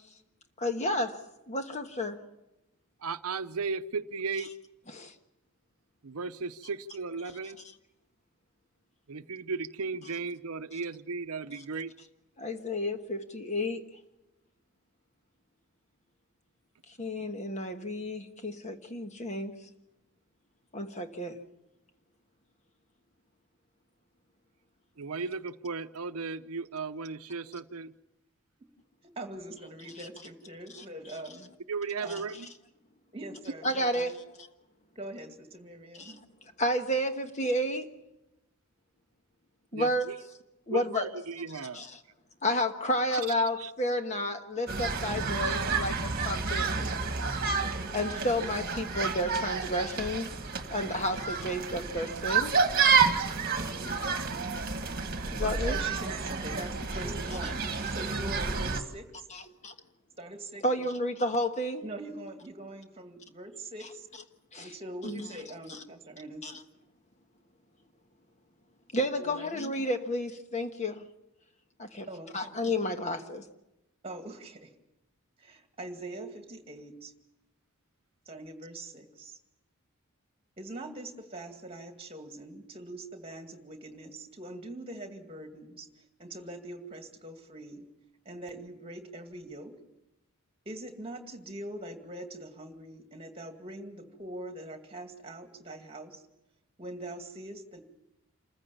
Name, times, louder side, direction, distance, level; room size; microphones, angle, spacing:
voice 1, 0.6-2.2 4.9-5.1 12.4-13.8 17.0-19.6 20.7-21.4 30.0-30.1 30.7-30.8 33.6-34.1 35.9-36.1 36.6-37.9 39.7-40.1 40.7-41.1 41.7-42.0 42.4-46.7 47.9-50.3 50.7-52.6 55.3-55.8 57.3-57.5 59.3-59.7 60.6-61.9 64.5-64.7 65.0-65.3 65.7-65.8 66.4-66.5 68.9-71.1 71.8-72.1 72.3-73.4, left 1 dB, 30° left, 1.4 m, -31 dB
voice 2, 3.0-4.5 6.0-7.6 9.1-11.9 25.0-27.9 31.7-32.5 39.7-40.2 40.7-41.8 43.1-43.7, right 4 dB, 80° right, 0.7 m, -36 dB
voice 3, 29.0-31.5 32.0-32.2 33.1-34.2 35.0-36.2 55.7-57.7 57.9-59.1 60.2-60.6 61.8-64.1 64.6-66.5 69.2-69.7 72.1-72.6 74.0-74.7 75.4-77.1 78.3-79.4 80.6-85.9 86.2-87.9 88.3-89.7 90.7-96.2 96.8-97.8, right 1 dB, 25° right, 2.2 m, -43 dB
sound 1, 44.7-58.8, right 5 dB, 40° right, 1.6 m, -30 dB
27.5 x 15.0 x 7.2 m
head